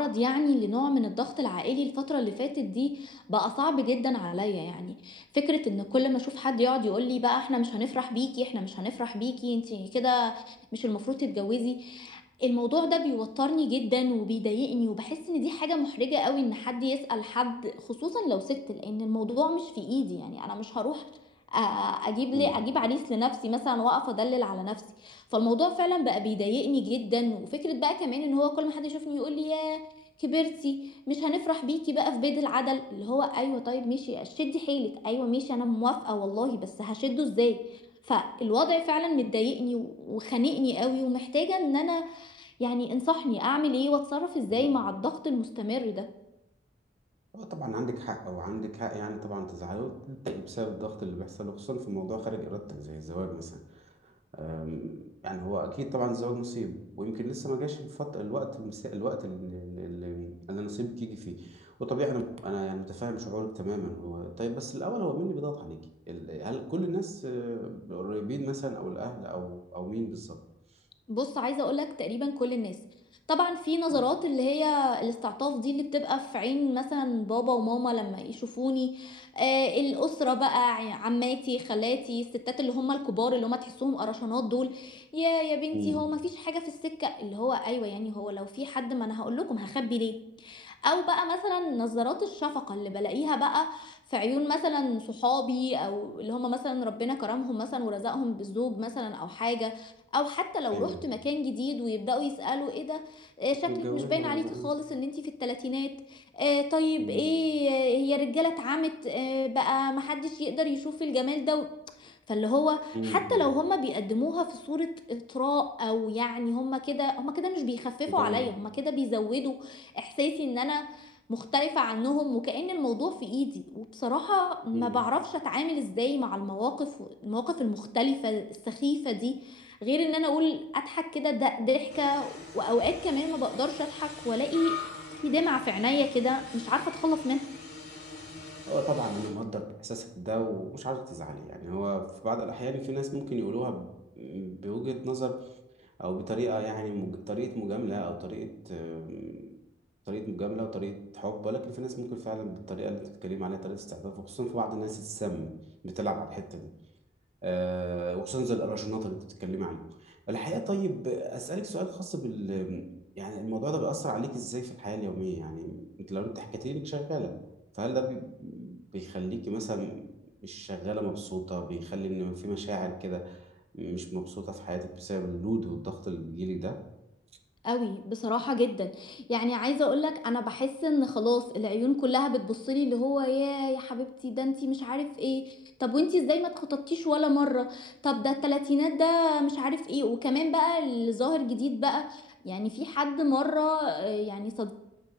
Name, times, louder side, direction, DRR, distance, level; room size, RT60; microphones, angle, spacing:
voice 1, 0.0-17.7 18.0-21.0 21.5-24.8 25.0-29.8 30.2-37.6 38.1-46.1 71.1-72.7 73.3-90.1 90.4-105.1 105.4-111.7 112.0-134.7 135.2-137.4 177.6-185.5 185.8-194.7, left 3 dB, 25° left, 9 dB, 0.3 m, -29 dB
voice 2, 47.3-53.6 54.4-65.8 66.1-70.3 73.9-74.0 85.7-86.0 100.7-101.0 103.7-104.7 107.0-107.2 112.9-113.4 118.0-118.4 124.7-125.0 138.7-143.9 144.2-145.3 146.0-149.5 150.1-155.5 155.8-156.7 157.4-162.8 163.2-167.3 167.7-170.1 170.4-173.4 173.7-176.8, right 1 dB, 35° right, 7 dB, 0.8 m, -34 dB
sound 1, 131.9-139.3, left 5 dB, 65° left, 2.3 m, -42 dB
7.5 x 7.0 x 5.1 m, 0.85 s
head